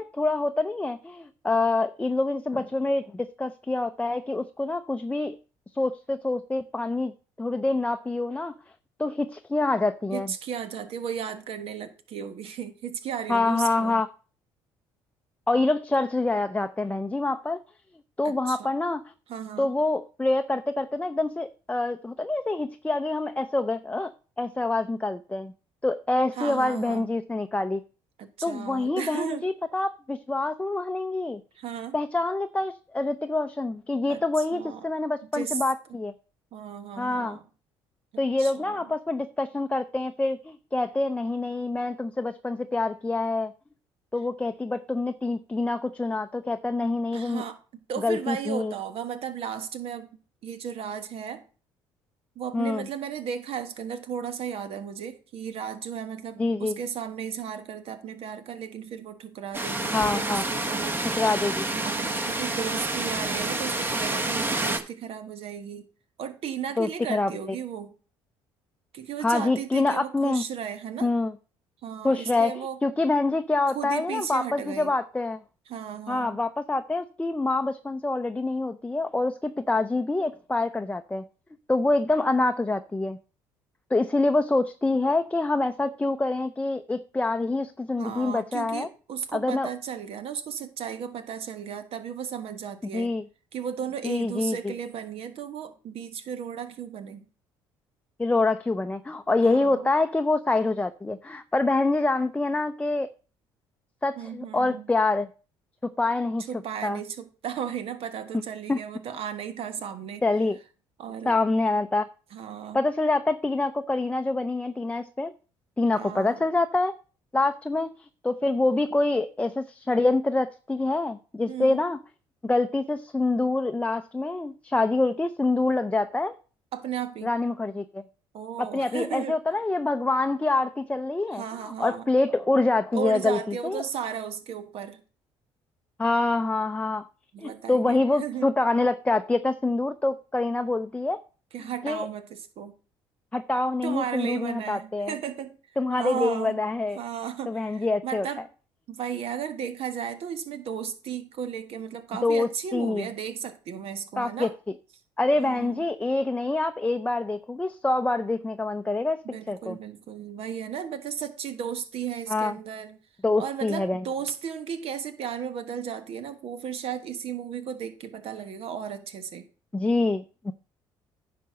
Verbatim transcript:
थोड़ा होता नहीं है। आ, इन लोगों ने जैसे बचपन में डिस्कस किया होता है कि उसको ना कुछ भी सोचते सोचते पानी थोड़ी देर ना पियो ना तो हिचकियां आ जाती हैं। हिचकी आ जाती है, वो याद करने लगती होगी। हिचकी आ रही होगी हाँ हाँ उसको। हाँ। और ये लोग चर्च जा, जाते हैं बहन जी वहां पर। तो वहां अच्छा। पर ना, हाँ हाँ। तो वो प्रेयर करते करते ना एकदम से अ, होता नहीं ऐसे हिचकी आ गई, हम ऐसे हो गए "अ", ऐसे आवाज निकालते हैं। तो ऐसी हाँ आवाज हाँ बहन जी हाँ। उसने निकाली। तो अच्छा। वही बहन जी, पता आप विश्वास नहीं मानेंगी, हाँ। पहचान लेता है ऋतिक रोशन कि ये तो वही है अच्छा। जिससे मैंने बचपन से जिस बात की है। हाँ हाँ हाँ। हाँ। तो ये लोग अच्छा। ना आपस में डिस्कशन करते हैं, फिर कहते हैं नहीं नहीं मैंने तुमसे बचपन से प्यार किया है। तो वो कहती बट तुमने टी, टीना को चुना, तो कहता नहीं नहीं वो हाँ, तो फिर गलती वही थी। होता होगा, मतलब लास्ट में अब ये जो राज है वो अपने, हम्म। मतलब मैंने देखा है उसके अंदर, थोड़ा सा याद है मुझे कि राज जो है मतलब जी जी। उसके सामने इजहार करता है अपने प्यार का, लेकिन फिर वो ठुकरा देगी, हाँ फिर हाँ। उसकी जो वो ठुकरा देगी। हाँ उसकी दोस्ती है वगैरह, तो उसको पता रहता है कि मेरी दोस्ती खराब हो जाएगी। और टीना के लिए दोस्ती करती खराब हो होगी गई। वो, क्योंकि वो हाँ जी, चाहती थी टीना कि वो अपने। खुश रहे, है ना। हम्म। हाँ खुश रहे, इसलिए वो क्योंकि बहन जी क्या होता खुद ही है ना पीछे हट वापस भी गई। जब आते हैं। हाँ हाँ। हाँ वापस आते हैं, उसकी माँ बचपन से ऑलरेडी नहीं होती है और उसके पिताजी भी एक्सपायर कर जाते हैं, तो वो एकदम अनाथ हो जाती है। तो इसीलिए वो सोचती है कि हम ऐसा क्यों करें कि एक प्यार ही उसकी जिंदगी में हाँ बचा क्योंकि है। उसको अगर मैं। पता चल गया ना, उसको सच्चाई का पता चल गया, तभी वो समझ जाती है जी कि वो दोनों जी एक जी दूसरे के जी। लिए बनी है, तो वो बीच में रोड़ा क्यों बने। कि रोड़ा क्यों बने, और यही हाँ। होता है कि वो साइड हो जाती है। पर बहन जी जानती है ना कि सच हम्म और हम्म। प्यार छुपाए नहीं छुपाया छुपता। नहीं छुपता। वही ना, पता तो चल ही गया, वो तो आना ही था सामने। चलिए, और सामने आना था। हाँ। पता चल जाता है टीना को, करीना जो बनी है टीना इस पे, टीना को पता चल हाँ। जाता है लास्ट में। तो फिर वो भी कोई ऐसे षड्यंत्र रचती है जिससे हम्म। ना गलती से सिंदूर, लास्ट में शादी होती है सिंदूर लग जाता है अपने आप ही। रानी मुखर्जी के ओ। अपने आप ही। ऐसे होता है ना, ये भगवान की आरती चल रही है हाँ हाँ और हाँ। प्लेट उड़ जाती उड़ है गलती जाती है वो से। तो सारा उसके ऊपर। हाँ हाँ हाँ। तो बताइए। वही वो छुटाने लग जाती है अपना सिंदूर, तो करीना बोलती है कि कि हटाओ मत इसको, हटाओ नहीं, तुम्हारे लिए सिंदूर नहीं बना हटाते हैं, है। तुम्हारे लिए ही बना हाँ है। तो हाँ। बहन जी ऐसे होता मतलब है। वही है, अगर देखा जाए तो इसमें दोस्ती को लेके मतलब काफी अच्छी दोस्ती मूवी है, देख सकती हूँ मैं इसको, है ना। काफी अच्छी। अरे बहन जी, हाँ एक नहीं आप एक बार देखोगी सौ बार देखने का मन करेगा इस पिक्चर बिल्कुल को। बिल्कुल, वही है ना, मतलब सच्ची दोस्ती है इसके हाँ अंदर। और दोस्ती है मतलब बहन जी। दोस्ती उनकी कैसे प्यार में बदल जाती है ना, वो फिर शायद इसी मूवी को देख के पता लगेगा और अच्छे से। जी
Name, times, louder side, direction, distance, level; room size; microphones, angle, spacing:
voice 1, 0.0-5.3 5.7-7.1 7.4-8.5 9.0-10.3 13.3-14.1 15.5-17.6 18.2-19.1 19.6-24.1 24.4-25.5 25.8-27.8 28.4-31.4 31.9-36.1 37.0-37.4 38.2-43.5 44.1-47.4 48.0-48.7 52.5-52.9 56.4-56.8 59.9-60.5 61.2-61.7 66.8-67.3 69.2-70.4 71.0-71.3 72.0-75.4 76.1-81.2 81.7-83.2 83.9-88.9 89.3-89.7 92.9-93.2 94.0-94.7 98.2-103.1 104.0-105.3 106.0-106.4 106.8-107.0 108.7-108.8 110.2-110.6 111.2-112.1 112.7-115.3 115.8-116.9 117.3-122.0 122.4-126.3 127.2-128.0 128.6-133.8 136.0-137.1 137.4-141.2 141.8-142.1 143.3-145.1 145.8-147.0 147.5-148.3 152.2-153.1 154.2-154.5 155.2-159.2 159.5-159.8 162.3-162.5 163.2-164.0 169.7-170.5, left 2 dB, 10° left, 0.6 m, -26 dB
voice 2, 10.1-14.0 18.2-18.7 19.3-19.7 26.4-27.1 28.2-29.4 31.5-32.0 34.1-34.9 35.3-35.6 36.5-37.4 38.4-38.9 47.1-47.6 47.9-50.1 50.4-51.4 52.3-60.9 61.7-65.9 66.2-67.9 68.9-71.1 71.8-72.8 73.7-74.9 75.7-76.4 88.0-93.1 93.5-97.3 99.4-99.8 104.2-104.9 106.5-110.2 111.0-111.4 112.3-112.8 115.9-116.5 121.5-121.8 126.7-127.3 128.3-129.4 131.3-132.1 132.9-135.0 137.3-138.5 141.5-142.7 143.8-146.6 147.0-148.4 148.9-154.5 155.4-155.9 159.2-163.0 163.4-169.5, right 8 dB, 60° right, 1.3 m, -35 dB
sound 1, 59.5-64.8, right 2 dB, 20° right, 1.2 m, -28 dB
10.0 x 4.3 x 6.1 m
supercardioid pair, 70°, 11 cm